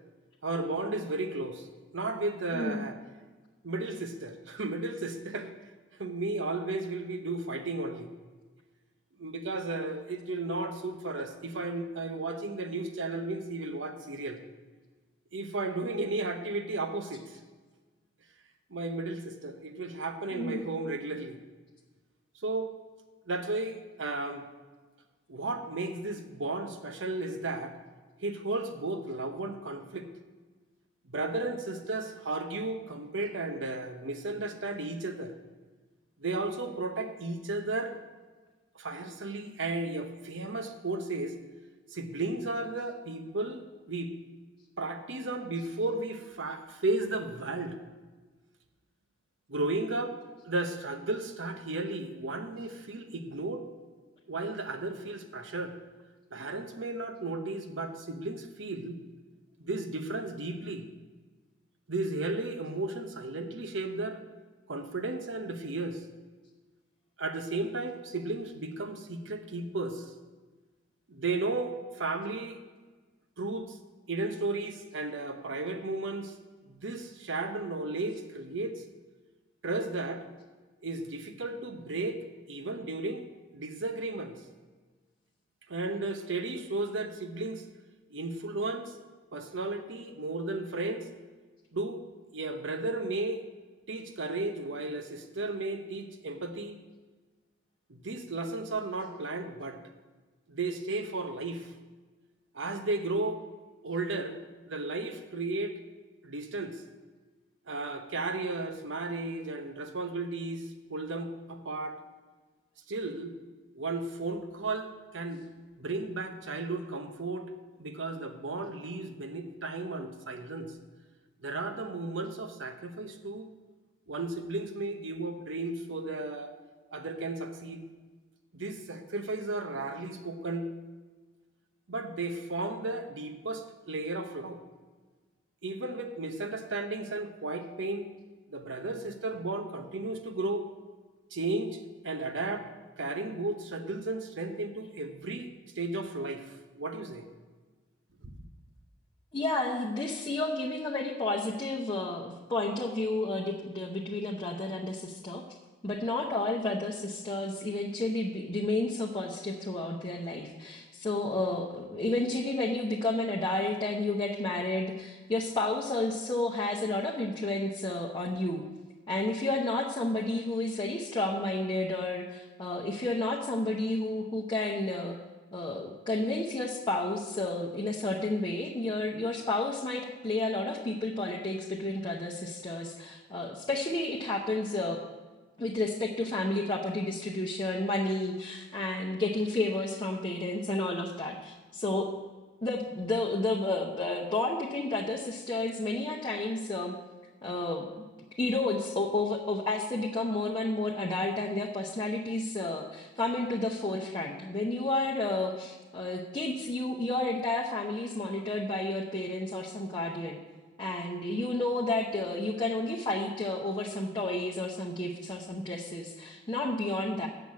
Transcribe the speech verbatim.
Our bond is very close. Not with Mm. uh, middle sister. Middle sister, me always will be do fighting only because uh, it will not suit for us. If I'm I'm watching the news channel means he will watch serial. If I'm doing any activity opposite, my middle sister, it will happen in my home regularly. So that's why um, what makes this bond special is that it holds both love and conflict. Brother and sisters argue, compete, and uh, misunderstand each other. They also protect each other fiercely. And a famous quote says, "Siblings are the people we practice on before we fa- face the world." Growing up, the struggles start early. One may feel ignored while the other feels pressured. Parents may not notice, but siblings feel this difference deeply. These early emotions silently shape their confidence and fears. At the same time, siblings become secret keepers. They know family truths, hidden stories, and uh, private moments. This shared knowledge creates trust that is difficult to break even during disagreements. And uh, study shows that siblings influence personality more than friends do. A brother may teach courage while a sister may teach empathy. These lessons are not planned, but they stay for life. As they grow older, the life create distance. Uh, careers, marriage, and responsibilities pull them apart. Still, one phone call can bring back childhood comfort because the bond leaves beneath time and silence. There are the moments of sacrifice too. One siblings may give up dreams so the other can succeed. These sacrifices are rarely spoken, but they form the deepest layer of love. Even with misunderstandings and quiet pain, the brother sister bond continues to grow, change, and adapt, carrying both struggles and strength into every stage of life. What do you say? Yeah, this you're giving a very positive uh, point of view uh, di- di- between a brother and a sister. But not all brother sisters eventually be, remain so positive throughout their life. So uh, eventually, when you become an adult and you get married, your spouse also has a lot of influence uh, on you. And if you are not somebody who is very strong-minded, or uh, if you're not somebody who who can uh, uh, convince your spouse uh, in a certain way, your your spouse might play a lot of people politics between brothers sisters. Uh, especially it happens. Uh, with respect to family property distribution, money, and getting favors from parents, and all of that. So the the the uh, bond between brother sisters many a times um, uh, erodes o- over, over as they become more and more adult and their personalities uh, come into the forefront. When you are uh, uh, kids, you your entire family is monitored by your parents or some guardian, and you know that uh, you can only fight uh, over some toys or some gifts or some dresses, not beyond that.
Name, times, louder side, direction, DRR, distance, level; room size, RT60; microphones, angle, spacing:
voice 1, 0.4-1.7 1.9-3.0 3.6-5.5 6.0-8.1 9.2-14.4 15.3-17.4 18.7-21.4 22.4-22.7 23.3-24.5 25.3-27.8 28.2-30.1 31.1-35.3 36.2-37.9 38.7-41.3 41.9-44.1 44.8-47.8 49.5-50.2 50.4-53.6 54.3-55.7 56.3-59.0 59.6-60.8 61.9-64.2 64.7-66.0 67.2-70.1 71.1-72.6 73.4-73.8 74.1-76.3 76.7-78.8 79.6-80.2 80.8-82.2 82.5-83.3 83.5-84.3 85.7-87.6 88.1-88.9 89.3-91.1 91.7-92.0 92.3-93.4 93.9-96.8 97.9-99.8 100.5-101.7 102.5-103.4 103.8-104.4 104.7-105.8 106.2-106.8 107.7-110.6 110.9-112.0 112.9-113.3 113.7-115.4 115.8-117.5 117.8-120.7 121.4-123.5 124.1-126.5 126.9-127.8 128.5-130.7 131.9-134.6 135.6-138.1 138.5-140.7 141.3-141.8 142.0-142.7 143.0-145.5 145.8-147.2 148.2-148.3, right 2 dB, 80° right, 7 dB, 1.0 m, -34 dB
voice 2, 2.5-2.9 20.3-20.6 149.3-155.4 155.8-168.6 169.1-175.2 175.5-185.0 185.6-192.1 192.6-197.0 197.4-197.9 198.4-210.4 210.8-217.3, left 2 dB, 25° left, -3 dB, 0.8 m, -31 dB
7.9 x 6.9 x 8.4 m, 1.3 s
head